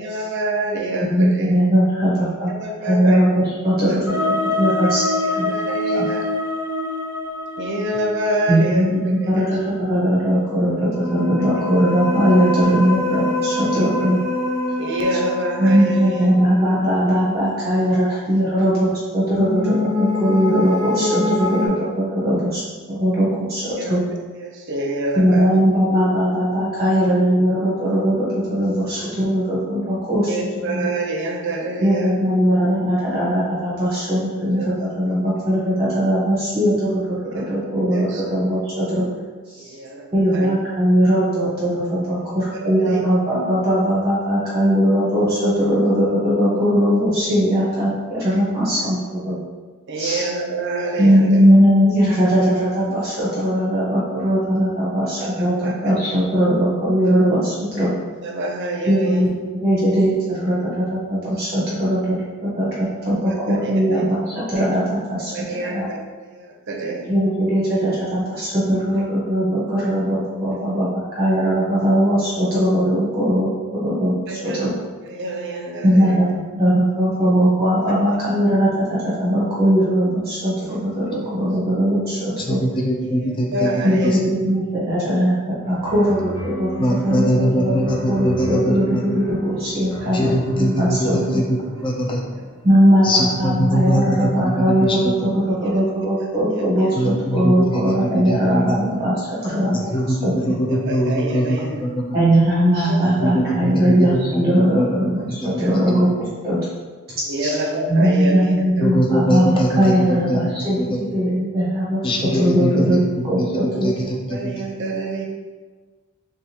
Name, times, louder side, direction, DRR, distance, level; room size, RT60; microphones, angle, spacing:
voice 1, 0.0-1.5 2.6-3.2 4.8-6.3 7.6-9.5 14.8-16.3 21.5-21.6 23.8-24.0 24.3-25.5 30.3-32.1 34.5-34.8 37.4-37.5 37.9-38.2 39.6-40.5 42.5-43.0 48.3-48.4 48.8-48.9 49.9-51.4 55.2-56.2 58.2-59.2 63.2-64.0 65.3-67.1 74.3-74.7 75.1-76.2 83.0-84.2 91.7-92.5 95.6-96.9 100.5-101.8 102.9-103.8 105.6-105.7 107.3-108.9 112.4-112.9 114.3-115.2, right 1 dB, 50° right, 0 dB, 0.6 m, -27 dB
voice 2, 1.0-2.5 2.8-4.1 4.6-5.0 5.4-5.5 5.9-6.0 8.5-14.2 15.6-22.6 22.9-24.0 25.2-30.3 30.7-30.9 31.8-39.1 39.5-39.7 40.1-49.4 50.0-50.3 51.0-57.9 58.9-59.3 59.6-65.3 65.7-65.9 67.1-74.7 75.8-76.3 76.6-82.6 83.8-91.4 92.6-99.8 100.1-100.3 102.1-106.1 106.4-106.6 107.4-107.6 107.9-113.9, equal, 20° right, -9 dB, 1.0 m, -19 dB
sound 1, 4.1-8.8 10.8-17.1 19.3-21.7, left 2 dB, 65° left, 1.2 m, -25 dB
voice 3, 82.5-83.7 84.0-84.2 86.8-89.0 90.1-91.4 91.8-92.2 93.0-95.1 97.0-98.8 99.8-102.0 103.2-104.2 104.8-104.9 105.3-105.5 105.9-106.0 108.8-110.4 110.8-111.0 112.0-113.0 113.4-114.5, equal, 20° left, -1 dB, 0.4 m, -22 dB
Piano sound, 85.6-94.8, equal, 80° left, 1.3 m, -38 dB
3.5 x 3.5 x 2.9 m, 1.4 s
head